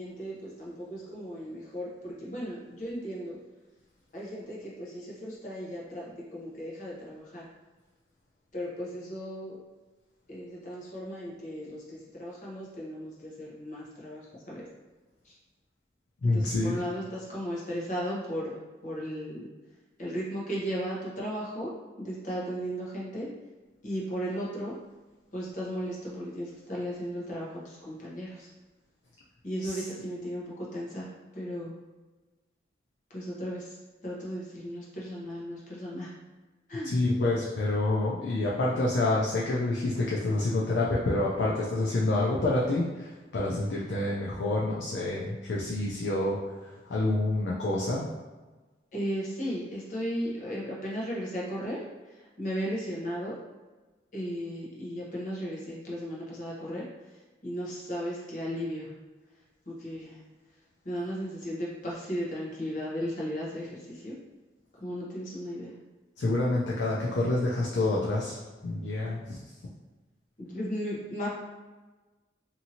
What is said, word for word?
pues tampoco es como el mejor, porque bueno, yo entiendo, hay gente que pues sí se frustra y ya tra- de- como que deja de trabajar, pero pues eso eh, se transforma en que los que sí trabajamos tengamos que hacer más trabajo, ¿sabes? Mm, Entonces, por un sí, lado estás como estresado por, por el, el ritmo que lleva tu trabajo de estar atendiendo gente y por el otro, pues estás molesto porque tienes que estarle haciendo el trabajo a tus compañeros. Y eso ahorita sí me tiene un poco tensa, pero pues otra vez trato de decir, no es personal, no es personal. sí, pues, pero, y aparte, o sea, sé que dijiste que estás haciendo terapia, pero aparte estás haciendo algo para ti, para sentirte mejor, no sé, ejercicio, alguna cosa. Eh, sí, estoy, eh, apenas regresé a correr, me había lesionado eh, y apenas regresé la semana pasada a correr y no sabes qué alivio, como que me da una sensación de paz y de tranquilidad el salir a hacer ejercicio, como no tienes una idea. Seguramente cada que corres dejas todo atrás. Yeah.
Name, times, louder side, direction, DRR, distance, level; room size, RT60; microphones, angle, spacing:
voice 1, 0.0-3.4 4.1-6.0 6.3-7.4 8.5-9.6 10.3-14.6 16.2-18.5 18.8-19.4 20.0-21.7 22.0-23.3 23.8-24.7 25.3-28.5 29.4-31.1 31.3-31.7 33.1-33.6 34.0-36.1 36.7-36.9 48.9-51.8 52.4-53.4 54.1-56.8 57.4-58.9 59.7-60.1 60.8-64.2 64.8-65.7 70.4-71.3, equal, 45° left, -5 dB, 0.9 m, -35 dB
voice 2, 16.2-16.8 29.6-29.8 36.8-48.0 66.2-68.4 68.6-69.4, left 2 dB, 70° left, -4 dB, 0.5 m, -28 dB
2.8 x 2.6 x 2.8 m, 1.2 s
head